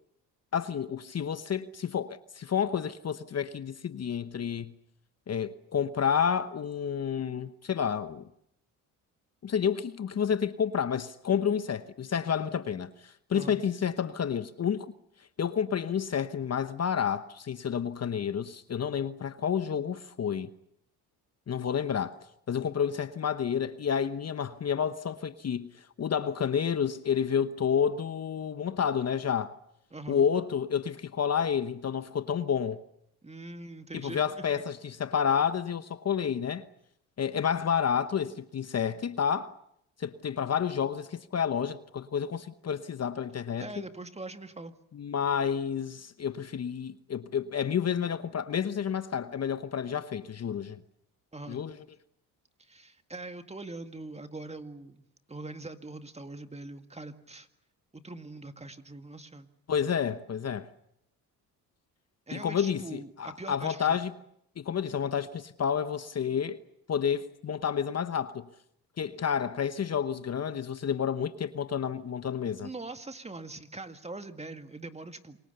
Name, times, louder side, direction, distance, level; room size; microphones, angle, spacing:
voice 1, 0.5-4.7 5.3-8.3 9.4-14.9 15.4-20.5 21.5-22.2 22.5-29.5 30.1-32.8 34.0-36.6 37.2-39.5 40.0-43.7 44.9-50.8 51.5-51.7 59.7-60.7 62.3-64.1 64.6-66.6 66.9-68.5 69.0-72.7, left 7 dB, 40° left, 1.1 m, -30 dB
voice 2, 29.9-30.2 33.2-34.4 43.6-44.7 51.3-51.6 52.6-57.5 57.9-59.5 62.3-64.0 72.6-75.4, right 2 dB, 15° right, 2.1 m, -42 dB
27.5 x 23.0 x 6.9 m
supercardioid pair, 75°, 39 cm